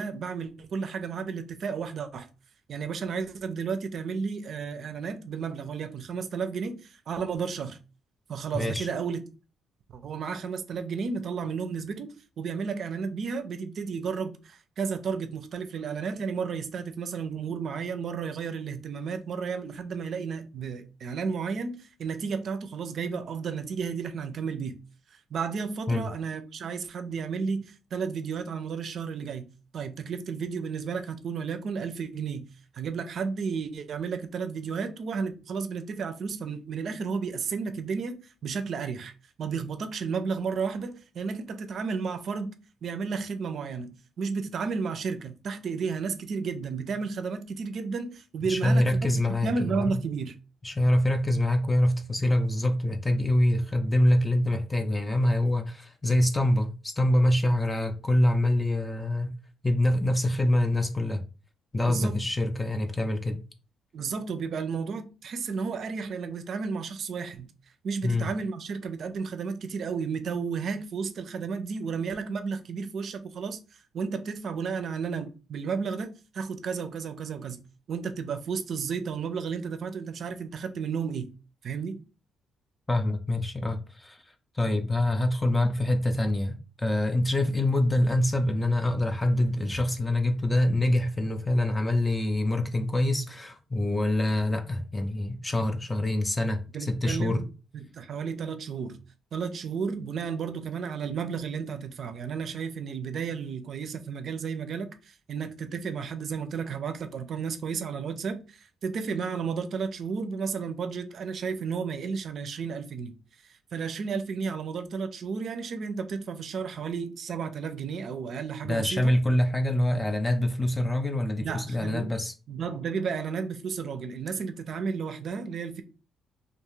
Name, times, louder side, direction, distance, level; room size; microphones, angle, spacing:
voice 1, 0.0-2.3 2.7-7.8 8.3-9.2 9.9-24.8 25.1-29.5 29.7-32.4 32.7-39.1 39.4-42.5 42.8-49.1 49.4-50.3 61.9-62.2 63.9-67.5 67.8-73.6 73.9-77.6 77.9-81.3 81.6-82.0 96.7-97.5 97.7-99.0 99.3-113.1 113.7-119.1 121.4-122.2 122.5-125.8, right 5 dB, 60° right, 0.4 m, -33 dB
voice 2, 8.5-8.9 25.9-26.1 48.4-50.0 50.6-59.4 59.6-61.2 61.7-63.4 68.0-68.3 82.9-84.2 84.6-97.5 118.6-122.3, left 1 dB, 15° left, 0.4 m, -25 dB
2.4 x 2.3 x 3.0 m
cardioid pair, 90°, 0 cm